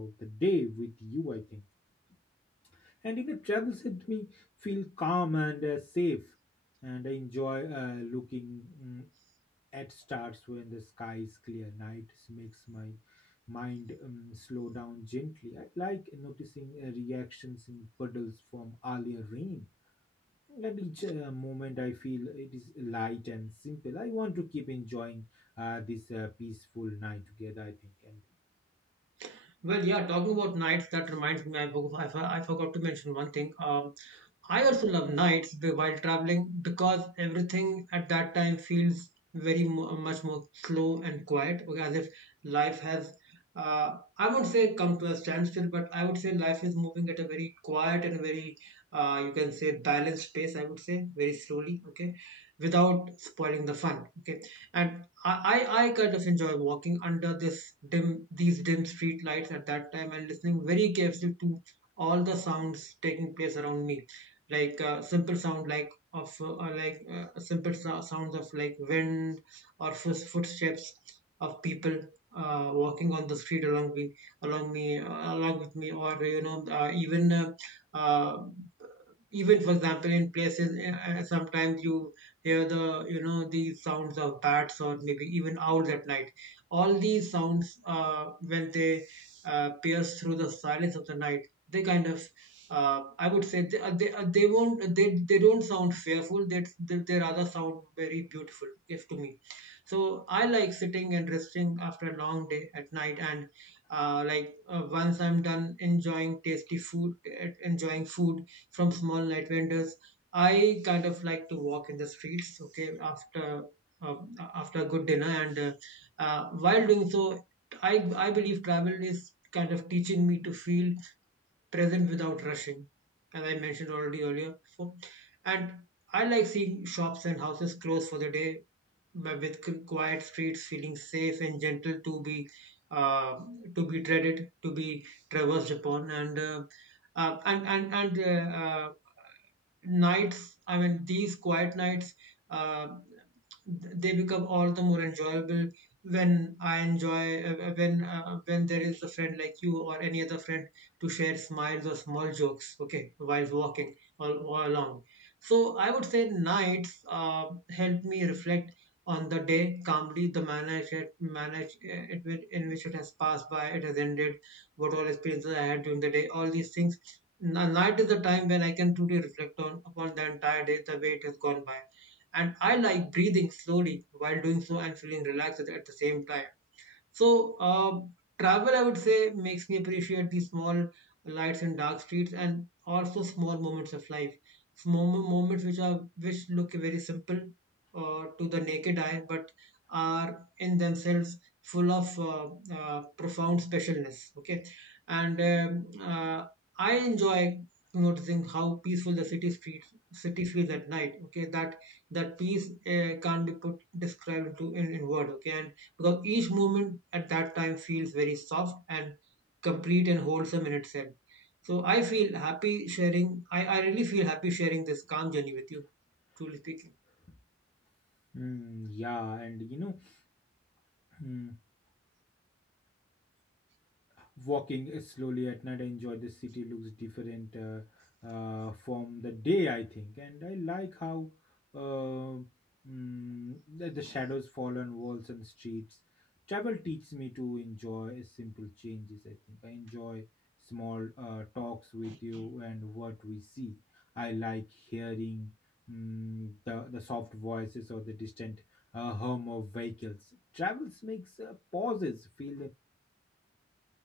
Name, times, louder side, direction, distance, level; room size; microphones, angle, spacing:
voice 1, 0.0-1.6 2.7-6.3 6.8-9.1 9.7-19.7 20.5-28.2 218.3-220.2 221.1-221.6 224.2-231.4 231.7-232.5 232.8-236.0 236.5-240.2 240.6-243.8 244.2-245.5 245.9-248.6 248.9-252.7, left 2 dB, 30° left, 0.7 m, -37 dB
voice 2, 29.2-39.0 39.3-43.1 43.6-61.6 62.0-70.9 71.4-78.9 79.3-91.5 91.7-109.9 110.3-113.7 114.0-117.4 117.7-119.2 119.5-121.1 121.7-122.8 123.3-125.8 126.1-128.6 129.1-136.7 137.2-138.9 139.8-143.2 143.7-145.7 146.0-153.9 154.2-155.0 155.4-158.7 159.1-167.1 167.4-171.9 172.3-176.5 176.9-178.1 178.4-180.9 181.2-184.3 184.8-187.5 187.9-189.5 189.9-191.4 191.7-196.5 196.8-197.7 197.9-199.8 200.1-209.1 209.6-211.1 211.7-215.8 216.4-216.8, right 2 dB, 75° right, 0.7 m, -30 dB
3.7 x 2.1 x 2.3 m
head